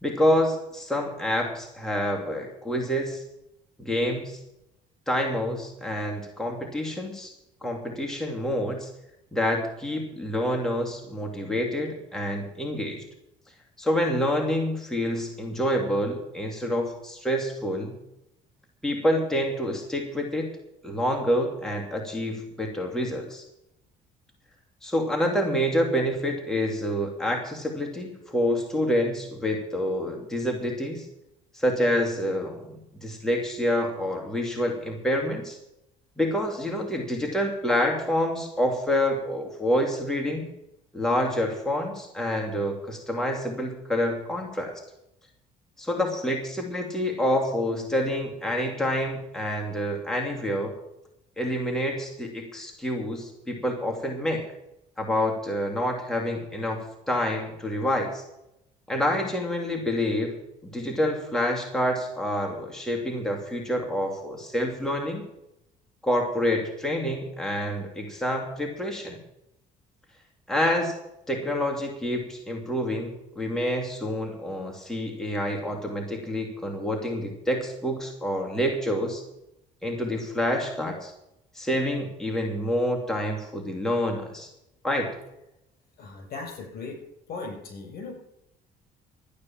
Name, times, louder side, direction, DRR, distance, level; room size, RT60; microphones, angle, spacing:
voice 1, 0.0-3.2 3.8-4.4 5.1-7.3 7.6-8.9 9.3-13.0 13.8-18.0 18.8-20.5 20.8-23.4 24.8-31.1 31.5-32.8 33.0-35.6 36.2-40.4 40.9-44.8 45.8-50.8 51.4-54.5 55.0-58.2 58.9-60.4 60.7-65.2 66.0-69.2 70.5-71.0 71.3-79.2 79.8-81.1 81.5-84.5 84.8-85.1, equal, 5° left, 0 dB, 2.8 m, -27 dB
voice 2, 86.0-87.0 87.3-88.1, left 3 dB, 65° left, 2 dB, 6.3 m, -37 dB
13.0 x 9.7 x 7.3 m, 0.85 s
cardioid pair, 110°, 17 cm